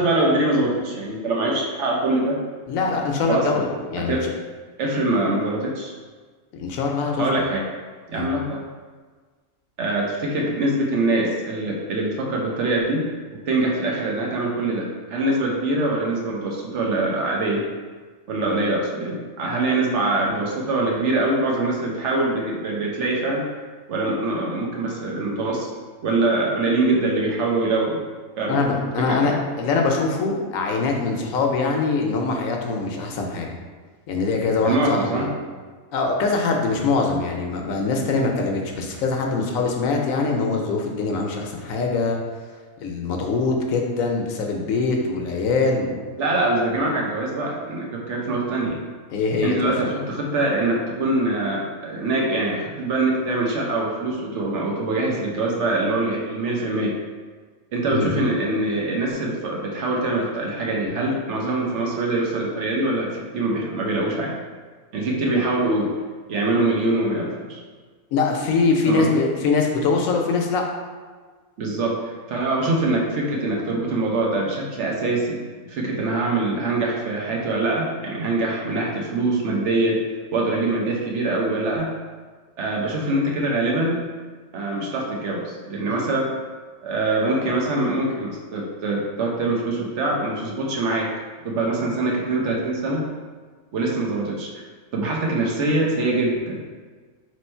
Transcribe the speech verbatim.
بقى لو الدنيا ما ظبطتش، يعني انت لو معرفتش تحقق كل ده لا لا ان شاء الله خلاص الدوري يعني. هتفرق. افرض ما ما ظبطتش. ان شاء الله هقول هتظبط. لك حاجه يعني مم. مثلا آه، تفتكر نسبة الناس اللي, اللي بتفكر بالطريقة دي وبتنجح في الآخر إنها تعمل كل ده، هل نسبة كبيرة ولا نسبة متوسطة ولا عادية ولا قليلة أقصد يعني؟ هل هي نسبة ع- متوسطة ولا كبيرة أوي معظم الناس اللي بتحاول بت- بتلاقي فعلا، ولا م- ممكن بس المتوسط، ولا قليلين جدا اللي بيحاولوا يلاقوا فعلا انا ب... الفكرة انا دي؟ انا اللي انا بشوفه عينات من صحابي يعني ان هم حياتهم مش احسن حاجه. يعني ليا كذا واحد المعظم صاحبي، صح؟ اه كذا حد مش معظم يعني، ما... ما الناس تانية ما اتكلمتش، بس كذا حد من صحابي سمعت يعني ان هو الظروف الدنيا معاه مش احسن حاجه، المضغوط جدا بسبب البيت والعيال. لا لا، مش بكلمك على الجواز بقى، أنا كنت بتكلم في نقطة تانية. ايه هي انت دلوقتي تقصد؟ هتحط خطه انك تكون آه، ناجح، يعني خطه بقى انك تعمل شقه وفلوس وتبقى وتبقى جاهز للجواز بقى اللي هو ال مية في المية. انت بتشوف ان ان الناس اللي بتف- بتحاول تعمل الخ- الحاجه دي، هل معظمهم في مصر يقدر يوصل للطريقه دي، ولا في كتير ما بيح- ما بيلاقوش حاجه؟ يعني في كتير بيحاولوا يعملوا مليون وما يعرفوش. لا في في فاهم ناس قصدي؟ ب... في ناس بتوصل وفي ناس لا. بالظبط. فانا بشوف انك فكره انك تربط الموضوع ده بشكل اساسي بفكره ان هعمل هنجح في حياتي ولا لا، يعني هنجح من ناحيه الفلوس ماديا واقدر اجيب ماديات كبيره قوي ولا لا. أه بشوف ان انت كده غالبا أه مش هتعرف تتجوز، لان مثلا أه ممكن مثلا ممكن ت- ت- تقعد تعمل فلوس وبتاع وما تظبطش معاك، تبقى مثلا سنك اتنين وتلاتين سنه ولسه ما ظبطتش، تبقى حالتك النفسيه سيئه جدا.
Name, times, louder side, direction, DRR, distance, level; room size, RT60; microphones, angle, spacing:
voice 1, 0.0-2.4 3.3-3.5 4.0-4.3 4.8-5.9 7.2-7.6 8.1-8.6 9.8-13.0 13.5-17.6 18.3-23.5 23.9-25.7 26.0-28.0 28.4-28.6 29.0-29.4 34.6-35.3 46.2-48.8 49.4-56.9 57.7-64.4 64.9-65.9 66.3-67.6 68.9-69.2 71.6-75.4 75.7-80.0 80.3-81.9 82.6-84.0 84.5-86.3 86.8-91.1 91.4-93.0 93.7-94.6 94.9-96.6, right 2 dB, 65° right, -2 dB, 0.9 m, -23 dB
voice 2, 2.7-4.2 6.5-7.4 8.1-8.3 28.5-33.5 34.1-35.3 35.9-42.2 42.8-46.0 49.1-49.7 57.9-58.1 68.1-70.6 85.9-86.0, left 4 dB, 75° left, 1 dB, 1.0 m, -23 dB
3.1 x 3.0 x 4.4 m, 1.5 s
omnidirectional pair, 1.5 m